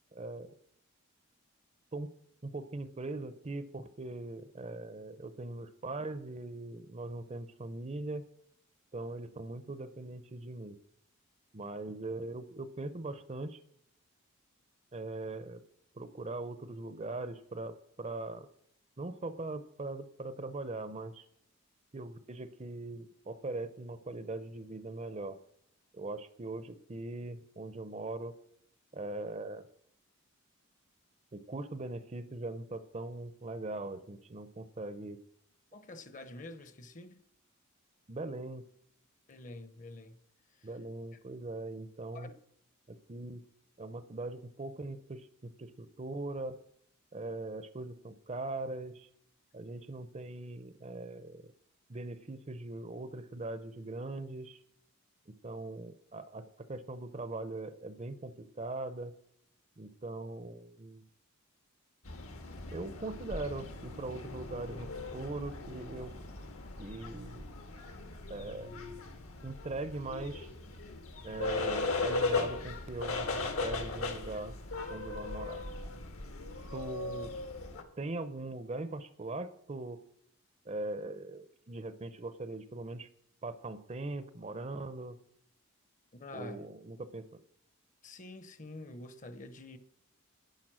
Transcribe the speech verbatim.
Estou um pouquinho preso aqui porque é, eu tenho meus pais e nós não temos família, então eles são muito dependentes de mim. Mas é, eu, eu penso bastante é, procurar outros lugares para para não só para trabalhar, mas que eu veja que oferece uma qualidade de vida melhor. Eu acho que hoje aqui onde eu moro, é, o custo-benefício já não está tão legal. A gente não consegue. Qual que é a cidade mesmo? Eu esqueci. Belém, Belém, Belém. Belém, pois é. Então, Olha, aqui é uma cidade com pouca infra- infraestrutura, é, as coisas são caras, a gente não tem é, benefícios de outras cidades grandes, então a, a- a questão do trabalho é, é bem complicada. Então, eu considero ir para outros lugares no futuro que eu que entregue mais é, alinhado com o que eu espero de um lugar onde eu vou morar. Tu tem algum lugar em particular que tu é, de repente gostaria de pelo menos passar um tempo morando? ah, Ou nunca pensou? sim, sim, eu gostaria de.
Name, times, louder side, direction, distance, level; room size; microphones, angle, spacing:
voice 1, 0.1-0.5 1.9-2.1 2.4-8.2 8.9-10.8 11.5-13.6 14.9-15.6 15.9-18.5 19.0-21.3 21.9-25.4 25.9-28.4 28.9-29.6 31.3-35.2 38.1-38.6 40.6-42.3 42.9-43.4 43.8-46.6 47.1-49.1 49.5-51.5 51.9-54.6 55.3-59.1 59.8-61.1 62.7-66.1 66.8-67.5 68.3-68.7 69.4-70.5 71.2-74.5 74.9-75.6 76.7-77.4 78.0-80.0 80.6-83.1 83.4-85.2 86.3-87.4, right 2 dB, 30° right, 0.6 m, -41 dB
voice 2, 35.7-37.2 39.3-40.2 40.6-40.7 42.1-42.4 86.1-86.6 88.0-89.8, left 2 dB, 35° left, 0.8 m, -47 dB
sound 1, 62.0-77.8, left 3 dB, 75° left, 1.7 m, -38 dB
10.5 x 9.3 x 6.2 m
head